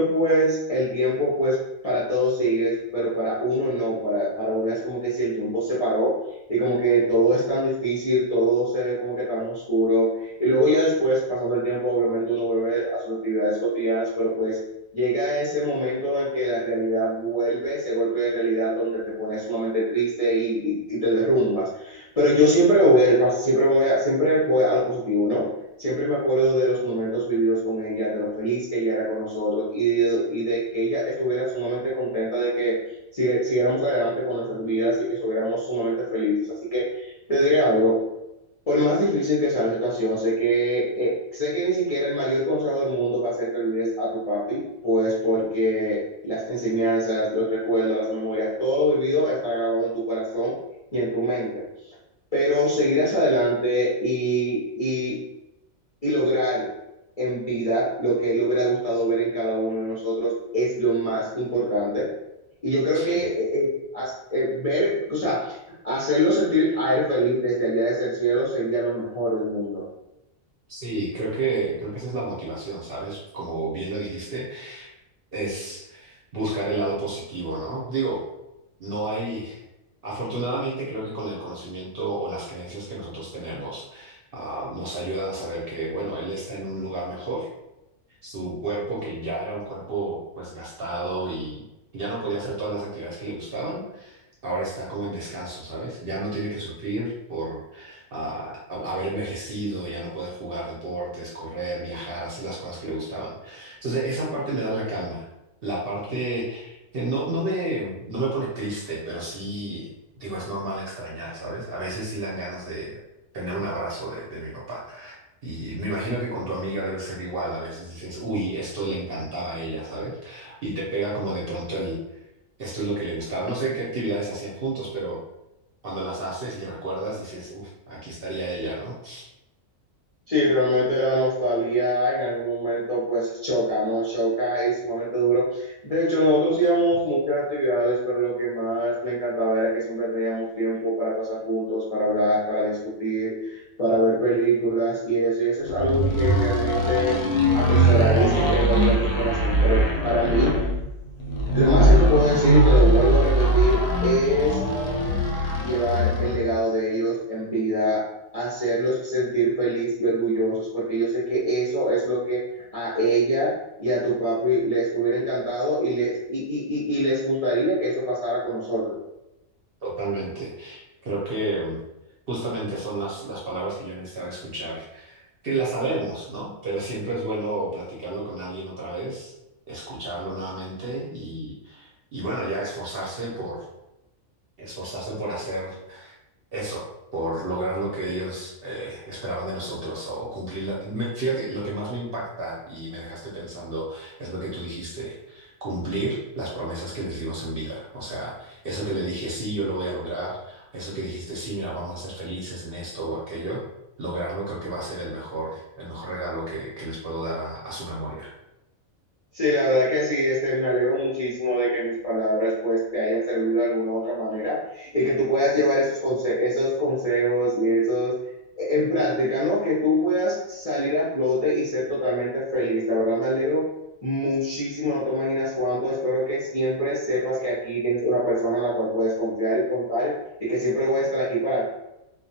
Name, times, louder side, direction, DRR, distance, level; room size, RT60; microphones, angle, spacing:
voice 1, 0.0-1.6 1.8-6.1 6.5-14.6 14.9-25.5 25.8-32.7 33.1-38.0 38.7-50.5 50.9-51.6 52.3-55.2 56.0-56.7 57.2-62.1 62.6-65.6 65.8-69.8 130.3-147.2 147.5-150.5 151.5-154.6 155.6-158.0 158.3-162.4 162.7-163.5 163.8-168.9 209.3-218.1 218.6-223.7 224.0-230.1 230.4-231.7, equal, 40° left, -9 dB, 0.5 m, -23 dB
voice 2, 62.9-63.3 70.7-74.9 75.3-78.2 78.8-79.6 80.0-87.5 88.2-91.6 91.9-105.3 105.6-109.9 110.2-113.0 113.3-115.1 115.4-122.2 122.6-125.2 125.8-129.3 169.8-171.8 172.3-179.3 179.7-183.6 184.6-186.1 186.5-203.6 204.0-208.3, right 2 dB, 55° right, -6 dB, 0.7 m, -31 dB
sound 1, 145.7-156.5, right 1 dB, 85° left, 1.0 m, -21 dB
2.3 x 2.2 x 2.7 m, 0.91 s
omnidirectional pair, 1.4 m